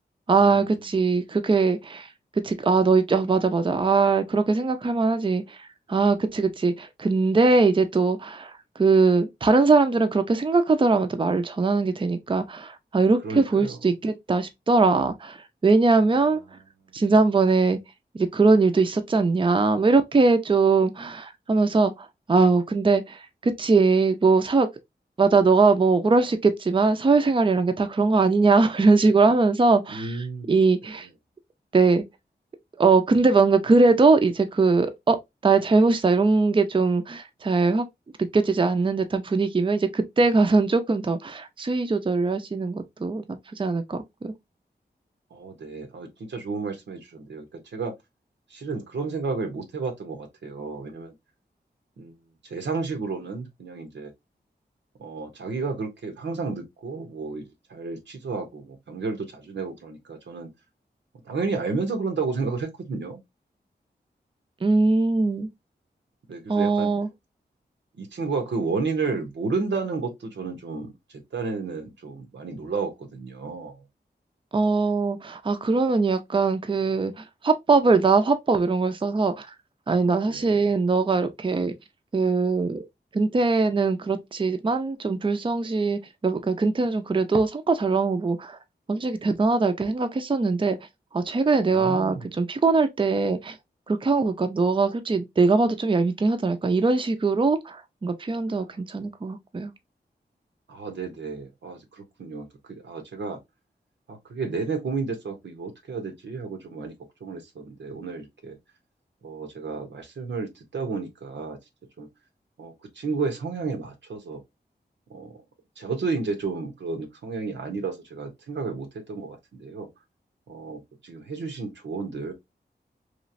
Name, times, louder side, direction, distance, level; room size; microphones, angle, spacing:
voice 1, 0.3-2.1 2.4-16.4 16.9-17.8 18.1-24.7 25.2-31.1 31.7-32.0 32.8-35.2 35.4-37.8 38.2-44.3 64.6-65.5 66.5-67.1 74.5-79.5 79.9-81.7 82.1-82.9 83.1-88.6 88.9-90.8 91.1-93.6 93.9-99.7, right 4 dB, 30° right, 0.5 m, -21 dB
voice 2, 13.2-13.8 29.9-30.5 45.3-47.5 47.7-47.9 48.5-51.1 52.0-52.2 52.4-54.1 55.0-60.5 61.2-63.2 66.3-66.9 68.0-73.8 80.3-80.6 91.7-92.4 98.5-98.8 100.7-103.4 104.1-106.9 107.2-108.6 109.2-111.6 112.0-112.1 112.6-114.4 115.1-115.4 115.8-119.9 120.5-122.3, right 4 dB, 90° right, 0.8 m, -32 dB
3.1 x 2.4 x 2.4 m
cardioid pair, 60°, 18 cm